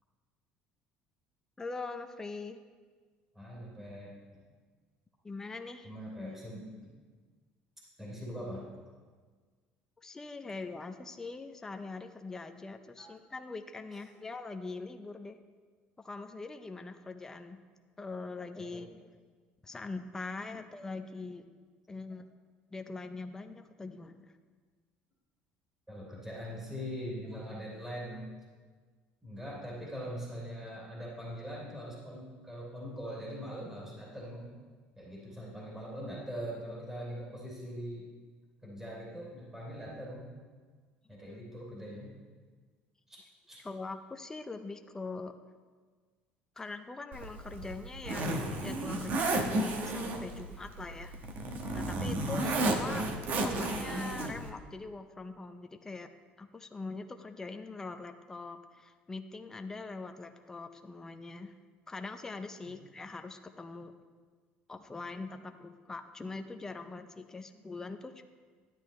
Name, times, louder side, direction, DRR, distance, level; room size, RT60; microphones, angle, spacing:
voice 1, 1.6-2.6 5.2-5.9 6.2-6.4 10.0-15.4 16.0-17.6 18.0-18.9 19.6-21.4 21.9-22.3 22.7-24.3 41.3-41.4 43.6-45.3 46.6-48.3 48.6-51.2 51.7-56.1 56.4-61.6 61.9-63.9 64.7-68.2, left 3 dB, 15° left, 7 dB, 0.5 m, -42 dB
voice 2, 3.3-4.1 5.8-6.9 8.0-8.7 13.0-13.1 18.5-18.9 25.9-28.2 29.2-34.5 35.0-38.1 38.6-40.3 41.1-42.1 43.1-43.2 43.5-43.6 62.7-62.8, equal, 10° right, -5 dB, 3.1 m, -42 dB
Zipper (clothing), 47.1-54.5, right 2 dB, 50° right, 1.1 m, -33 dB
12.0 x 10.5 x 3.1 m, 1.5 s
cardioid pair, 130°, 4 cm